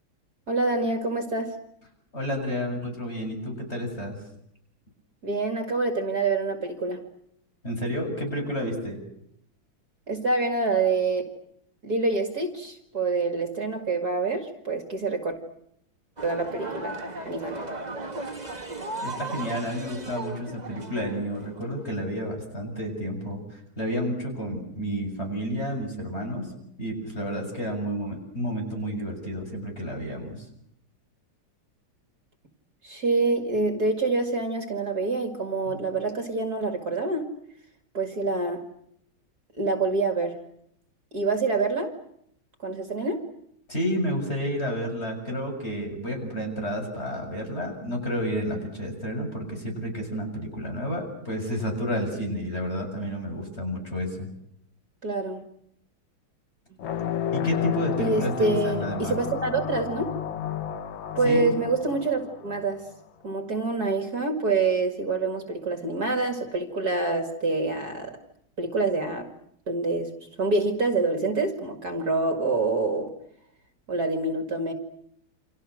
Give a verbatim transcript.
Hola Daniel, ¿cómo estás? Hola Andrea, me encuentro bien. ¿Y tú qué tal estás? Bien, acabo de terminar de ver una película. ¿En serio? ¿Qué película viste? Estaba viendo la de Lilo y Stitch por el estreno que va a haber, pues quise recordar la película animada. Está genial, a mí me gustaba mucho esa película de niño. Recuerdo que la veía bastante tiempo. La veía mucho con mi familia, mis hermanos, y pues la verdad es que era un, muy momen- un momento muy divertido siempre que la veíamos. Sí, eh, de hecho yo hace años que no la veía y como la verdad casi ya no la recordaba, pues sí la, la volví a ver. ¿Y vas a ir a verla cuando se estrene? Sí, me gustaría ir a verla. Creo que voy a comprar entradas para verla. No creo ir en la fecha de estreno porque siempre que es una película nueva, pues se satura el cine y la verdad también no me gusta mucho eso. Claro. ¿Y qué tipo de Y películas te gustan este, y se va a además? estrenar otras, ¿no? Pues me Sí. gustan mucho las animadas. Como tengo una hija, pues igual vemos películas animadas o películas de ah, películas de ah, donde son viejitas de adolescentes, como Camp Rock o, o la de Minuto Men.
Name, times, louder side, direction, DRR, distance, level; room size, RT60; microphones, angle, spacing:
voice 1, 0.5-1.6 5.2-7.0 10.1-11.3 11.8-15.4 16.2-17.6 32.8-37.3 37.9-38.6 39.6-40.4 41.1-41.9 42.6-43.2 55.0-55.4 58.0-60.1 61.2-62.8 63.2-68.2 68.6-69.3 69.7-70.1 70.4-73.1 73.9-74.7, right 3 dB, 50° right, 6 dB, 2.7 m, -26 dB
voice 2, 2.1-4.2 7.6-9.0 19.0-26.5 26.8-30.4 43.7-54.3 57.3-59.2 61.2-61.5, equal, 30° left, 2 dB, 7.7 m, -30 dB
sound 1, 16.2-21.9, right 2 dB, 20° right, 1.6 m, -36 dB
sound 2, 56.8-62.9, left 10 dB, 70° left, 2.0 m, -32 dB
29.5 x 26.5 x 6.5 m, 0.73 s
omnidirectional pair, 2.2 m